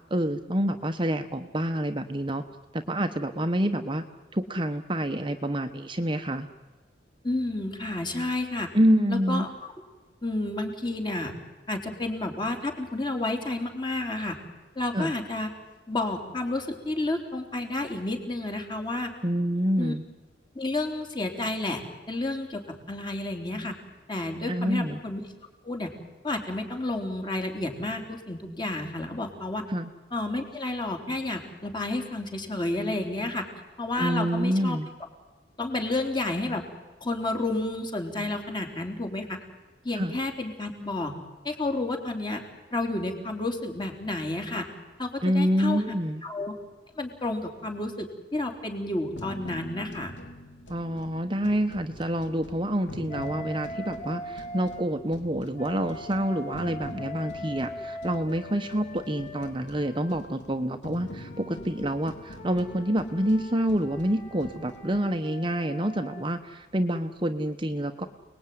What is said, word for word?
เออ ต้องแบบว่าแสดงออกบ้าง อะไรแบบนี้เนาะ แต่ก็อาจจะแบบว่าไม่ได้แบบว่าทุกครั้งไป อะไรประมาณนี้ใช่ไหมคะ? อืม ค่ะ ใช่ค่ะ อืแล้วก็ ม อืม บางทีเนี่ยอาจจะเป็นแบบว่า ถ้าเป็นคนที่เราไว้ใจมาก ๆ อะค่ะ เราคก็่ะ อาจจะบอกความรู้สึกที่ลึกลงไปได้อีกนิดหนึ่งอะนะคะว่า อือืม ม มีเรื่องเสียใจแหละ เป็นเรื่องเกี่ยวกับอะไร อะไรอย่างเงี้ยค่ะ แต่ด้วอยความที่เราเป็นา คนไม่ชอบพูดเนี่ย ก็อาจจะไม่ต้องลงรายละเอียดมากทุกสิ่งทุกอย่างค่ะ แล้วก็บอกเขาว่า ค่ะ "เออ ไม่มีอะไรหรอก แค่อยากระบายให้ฟังเฉย ๆ" อะไรอย่างเงี้ยค่ะ เพราะว่อาเราก็ไม่ชอบให้ืม แบบต้องเป็นเรื่องใหญ่ให้แบบคนมารุมสนใจเราขนาดนั้น ถูกไหมคะ เพีคยง่ะ แค่เป็นการบอกให้เขารู้ว่า ตอนเนี้ยเราอยู่ในความรู้สึกแบบไหนอะค่ะ เขาก็อืจะได้เข้าหาเม ราให้มันตรงกับความรู้สึกที่เราเป็นอยู่ตอนนั้นน่ะค่ะ อ๋อ ได้ค่ะ เดี๋ยวจะลองดู เพราะว่าเอาจริง ๆ แล้วอะ เวลาที่แบบว่าเราโกรธโมโห หรือว่าเราเศร้า หรือว่าอะไรแบบเนี้ย บางทีอะเราไม่ค่อยชอบตัวเองตอนนั้นเลยอะ ต้องบอกตรง ๆ เนาะ เพราะว่าปกติแล้วอะเราเป็นคนที่แบบไม่ได้เศร้า หรือว่าไม่ได้โกรธกับแบบเรื่องอะไรง่าย ๆ นอกจากแบบว่าเป็นบางคนจริง ๆ แล้วก็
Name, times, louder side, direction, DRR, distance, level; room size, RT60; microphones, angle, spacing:
voice 1, 0.1-2.4 2.7-4.0 4.3-6.5 8.7-9.5 14.9-15.1 19.2-20.0 24.5-25.0 29.7-29.9 34.0-34.9 39.9-40.2 45.2-46.2 50.7-68.1, equal, 25° right, 7 dB, 1.1 m, -27 dB
voice 2, 7.2-8.7 9.1-9.5 10.2-11.3 11.7-14.4 14.8-15.5 15.9-19.1 19.8-19.9 20.6-21.8 22.1-22.6 22.9-23.8 24.1-25.2 25.6-25.9 26.2-29.7 30.1-33.5 33.8-34.8 35.6-36.6 37.0-39.4 39.8-41.1 41.4-42.4 42.7-44.7 45.0-45.8 46.2-46.5 47.0-50.1, left 2 dB, 25° left, 4 dB, 3.7 m, -30 dB
sound 1, 49.2-65.0, left 1 dB, 85° left, 2.7 m, -45 dB
Wind instrument woodwind instrument, 53.1-54.9 55.6-60.3 61.0-66.2, left 1 dB, 40° left, 5.2 m, -41 dB
29.5 x 20.5 x 9.5 m, 1.2 s
head